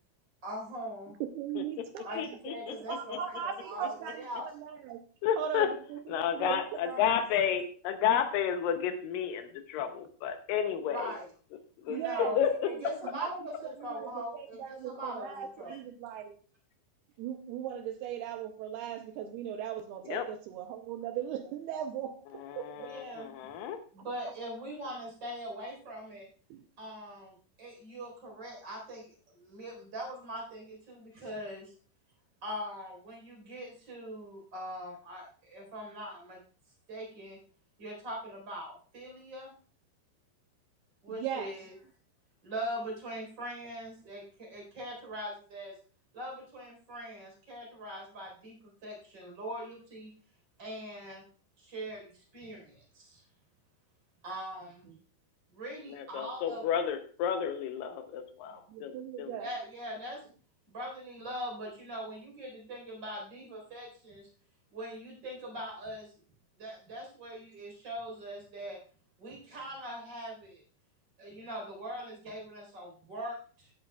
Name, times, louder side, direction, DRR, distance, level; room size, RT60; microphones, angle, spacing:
voice 1, 0.4-1.2 2.0-4.5 6.8-7.0 10.9-11.2 11.9-12.4 12.8-15.8 22.8-23.3 23.9-26.3 26.8-31.7 32.4-36.4 36.9-37.4 37.8-39.5 41.0-41.7 42.4-45.7 46.1-50.1 50.6-51.2 51.6-53.2 54.2-54.9 55.5-56.6 59.4-60.3 60.7-64.3 64.7-66.1 66.6-68.8 69.2-70.6 71.2-73.7, equal, 25° right, -1 dB, 4.6 m, -41 dB
voice 2, 1.2-2.1 2.9-5.0 5.4-6.6 11.9-12.4 13.1-13.3 13.6-16.4 17.2-22.9 26.5-26.6 41.1-41.5 54.9-55.0 58.7-59.5, right 9 dB, 80° right, 6 dB, 2.4 m, -38 dB
voice 3, 2.1-3.2 3.8-3.9 5.2-5.7 6.1-11.1 11.8-12.7 20.1-20.3 22.3-23.8 55.8-59.4, left 8 dB, 90° left, 7 dB, 1.9 m, -31 dB
17.5 x 8.1 x 2.4 m, 0.41 s
omnidirectional pair, 5.1 m